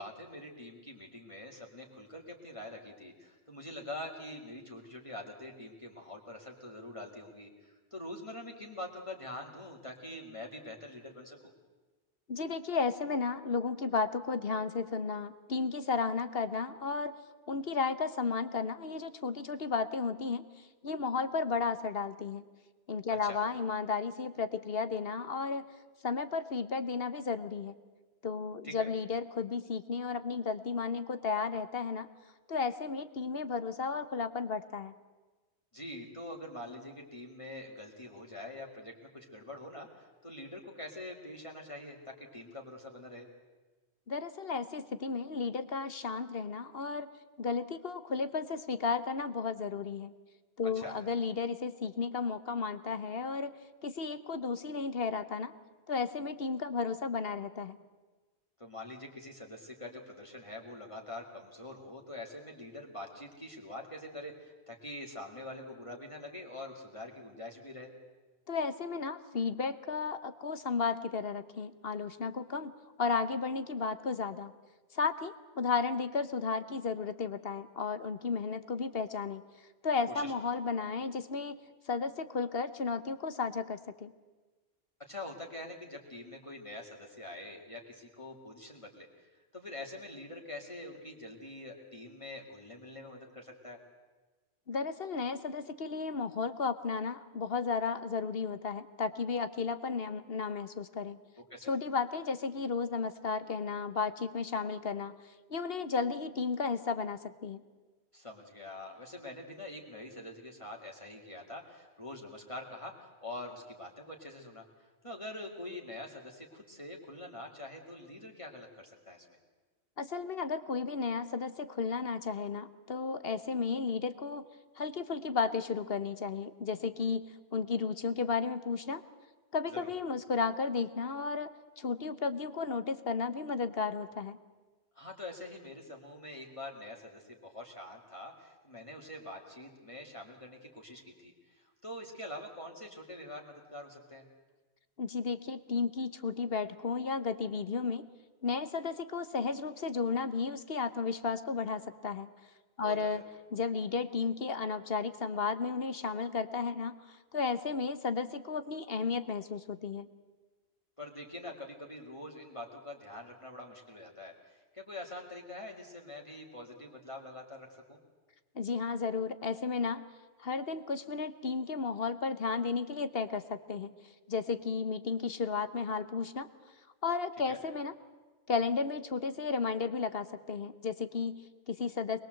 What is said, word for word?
बात है मेरी टीम की मीटिंग में सबने खुलकर के अपनी राय रखी थी। तो मुझे लगा कि मेरी छोटी छोटी आदतें टीम के माहौल पर असर तो जरूर डालती होंगी। तो रोजमर्रा में किन बातों का ध्यान दूं ताकि मैं भी बेहतर लीडर बन सकूं? जी देखिए, ऐसे में ना लोगों की बातों को ध्यान से सुनना, टीम की सराहना करना और उनकी राय का सम्मान करना, ये जो छोटी छोटी बातें होती हैं, ये माहौल पर बड़ा असर डालती हैं। इनके अच्छा। अलावा ईमानदारी से प्रतिक्रिया देना और समय पर फीडबैक देना भी जरूरी है। तो ठीक जब है। लीडर खुद भी सीखने और अपनी गलती मानने को तैयार रहता है ना, तो ऐसे में टीम में भरोसा और खुलापन बढ़ता है। जी, तो अगर मान लीजिए कि टीम में गलती हो जाए या प्रोजेक्ट में कुछ गड़बड़ हो ना, तो लीडर को कैसे पेश आना चाहिए ताकि टीम का भरोसा बना रहे? दरअसल ऐसी स्थिति में लीडर का शांत रहना और गलती को खुलेपन से स्वीकार करना बहुत जरूरी है। तो अच्छा। अगर लीडर इसे सीखने का मौका मानता है और किसी एक को दोषी नहीं ठहराता ना, तो ऐसे में टीम का भरोसा बना रहता है। तो मान लीजिए किसी सदस्य का जो प्रदर्शन है वो लगातार कमजोर हो, तो ऐसे में लीडर बातचीत की शुरुआत कैसे करे ताकि सामने वाले को बुरा भी ना लगे और सुधार की गुंजाइश भी रहे? तो ऐसे में ना फीडबैक का को संवाद की तरह रखें, आलोचना को कम और आगे बढ़ने की बात को ज्यादा। साथ ही उदाहरण देकर सुधार की जरूरतें बताएं और उनकी मेहनत को भी पहचानें। तो ऐसा कोशिश माहौल करूंगा। बनाएं जिसमें सदस्य खुलकर चुनौतियों को साझा कर सके। अच्छा, होता क्या है ना कि जब टीम में कोई नया सदस्य आए या किसी को पोजीशन बदले, तो फिर ऐसे में लीडर कैसे उनकी जल्दी टीम में घुलने मिलने में मदद कर सकता है? दरअसल नए सदस्य के लिए माहौल को अपनाना बहुत ज़्यादा ज़रूरी होता है ताकि वे अकेलापन न, ना महसूस करें। वो कैसे? छोटी बातें जैसे कि रोज़ नमस्कार कहना, बातचीत में शामिल करना, ये उन्हें जल्दी ही टीम का हिस्सा बना सकती है। समझ गया। वैसे मैंने भी ना एक नई सदस्य के साथ ऐसा ही किया था। रोज नमस्कार कहा और उसकी बातों को अच्छे से सुना। तो अगर कोई नया सदस्य खुद से खुलना ना चाहे तो लीडर क्या अलग कर सकता है इसमें? असल में अगर कोई भी नया सदस्य खुलना ना चाहे ना, तो ऐसे में लीडर को हल्की फुल्की बातें शुरू करनी चाहिए, जैसे कि उनकी रुचियों के बारे में पूछना। कभी जरूर। कभी मुस्कुराकर देखना और छोटी उपलब्धियों को नोटिस करना भी मददगार होता है। हाँ, तो ऐसे ही मेरे समूह में एक बार नया सदस्य बहुत शांत था, तो मैंने उसे बातचीत में शामिल करने की कोशिश की थी। तो इसके अलावा कौन से छोटे व्यवहार मददगार हो सकते हैं? जी देखिए, टीम की छोटी बैठकों या गतिविधियों में नए सदस्य को सहज रूप से जोड़ना भी उसके आत्मविश्वास को बढ़ा सकता है। वो और तो है। जब लीडर टीम के अनौपचारिक संवाद में उन्हें शामिल करता है ना, तो ऐसे में सदस्य को अपनी अहमियत महसूस होती है। पर देखिए ना, कभी-कभी रोज इन बातों का ध्यान रखना बड़ा मुश्किल हो जाता है। क्या कोई आसान तरीका है जिससे मैं भी पॉजिटिव बदलाव लगातार रख सकूं? जी हाँ, जरूर। ऐसे में ना हर दिन कुछ मिनट टीम के माहौल पर ध्यान देने के लिए तय कर सकते हैं, जैसे कि मीटिंग की शुरुआत में हाल पूछना। और ठीक है। कैसे में ना कैलेंडर में छोटे से रिमाइंडर भी लगा सकते हैं, जैसे कि किसी सदस्य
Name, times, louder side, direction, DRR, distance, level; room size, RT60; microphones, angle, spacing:
voice 1, 0.0-11.4 23.2-23.4 28.6-28.9 35.7-43.3 50.7-50.9 58.6-67.9 80.1-80.6 85.1-93.8 101.4-101.7 108.1-119.4 129.7-130.0 134.9-144.2 152.8-153.2 161.0-168.0 177.5-177.6, left 1 dB, 25° left, -1 dB, 2.5 m, -45 dB
voice 2, 12.3-17.1 17.5-20.5 20.8-22.4 22.9-25.7 26.0-27.7 28.2-32.1 32.5-34.9 44.1-47.1 47.4-50.1 50.6-53.5 53.8-55.5 55.9-57.8 68.5-72.7 73.0-74.5 74.9-79.4 79.8-81.6 81.9-84.1 94.7-101.2 101.7-105.1 105.5-107.6 120.0-124.4 124.8-129.0 129.5-134.4 145.0-148.1 148.4-152.3 152.8-153.2 153.5-157.0 157.3-160.1 168.5-170.1 170.4-173.9 174.3-176.5 177.0-177.9 178.5-182.2, left 5 dB, 60° left, 12 dB, 1.2 m, -33 dB
24.5 x 21.0 x 7.9 m, 1.3 s
omnidirectional pair, 1.2 m